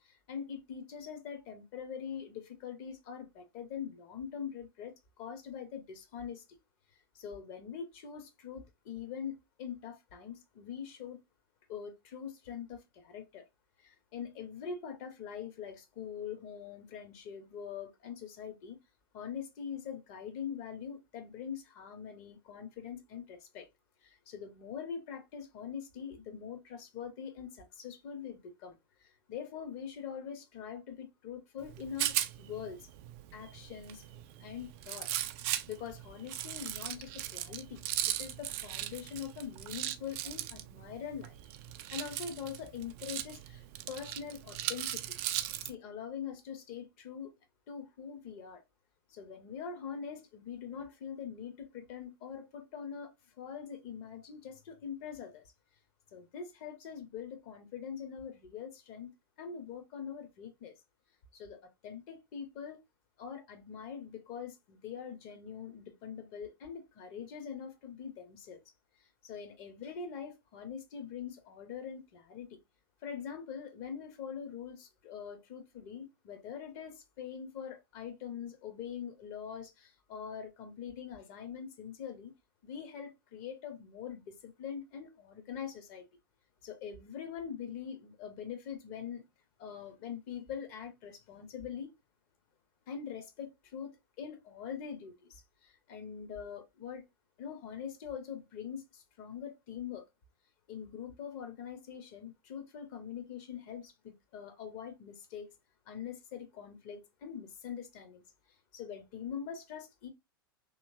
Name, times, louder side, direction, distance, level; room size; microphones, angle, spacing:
voice 1, 0.0-6.4 7.1-11.2 11.7-13.5 13.8-18.8 19.1-23.7 24.0-32.9 33.3-35.1 35.4-41.4 41.9-45.2 45.7-47.3 47.7-48.6 49.1-55.5 56.1-60.7 61.3-62.8 63.2-68.6 69.0-72.6 73.0-82.3 82.6-86.0 86.6-89.2 89.6-91.9 92.9-97.1 97.4-100.1 100.7-105.5 105.9-108.2 108.7-110.1, left 7 dB, 40° left, 0.9 m, -43 dB
Rattle, 31.6-45.7, right 12 dB, 35° right, 0.4 m, -38 dB
3.0 x 2.9 x 2.6 m
figure-of-eight pair, 95°, 12 cm